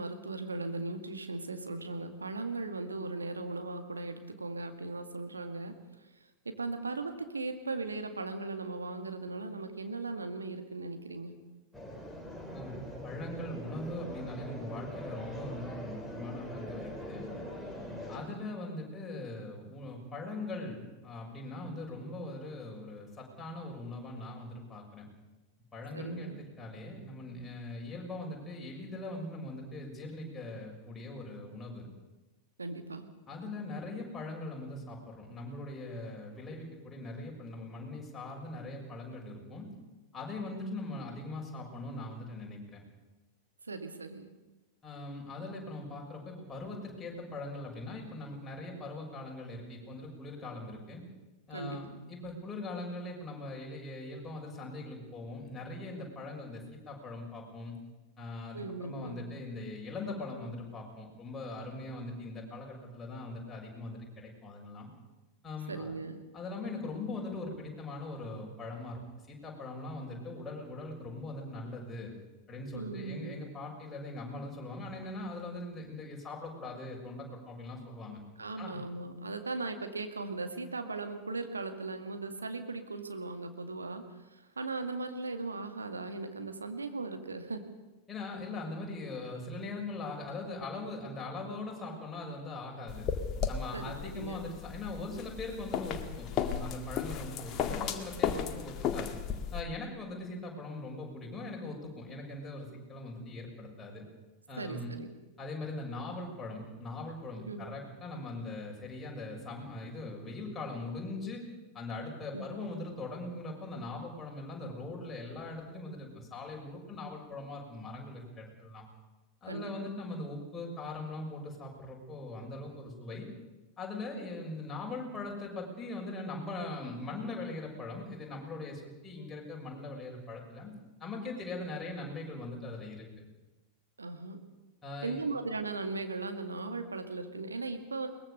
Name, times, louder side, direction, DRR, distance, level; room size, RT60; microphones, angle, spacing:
voice 1, 0.0-5.7 6.5-11.3 18.3-18.4 25.9-26.4 32.6-33.1 43.7-44.3 51.5-51.8 58.5-59.2 65.7-66.2 72.7-73.4 78.4-84.1 84.3-87.7 93.7-94.4 104.6-105.2 107.5-107.6 112.3-112.5 119.5-119.7 124.1-124.2 134.0-134.4 135.0-138.1, right 3 dB, 75° right, 6 dB, 2.0 m, -38 dB
sound 1, 11.7-18.2, equal, 5° right, 4.7 m, -42 dB
voice 2, 12.5-17.3 18.1-25.1 25.7-31.9 33.3-39.7 40.1-42.8 44.8-51.0 51.5-57.7 58.2-64.9 65.4-66.0 66.3-69.0 69.3-72.1 72.5-78.2 78.6-78.8 88.1-93.1 93.4-99.2 99.5-104.0 104.5-105.0 105.4-111.4 111.7-118.8 119.4-123.3 123.8-130.7 131.0-133.2 134.8-135.2, left 2 dB, 15° left, -1 dB, 6.6 m, -41 dB
sound 2, 92.9-99.6, left 7 dB, 35° left, 1.9 m, -35 dB
22.0 x 20.5 x 6.8 m, 1.1 s
figure-of-eight pair, 90°, 0 cm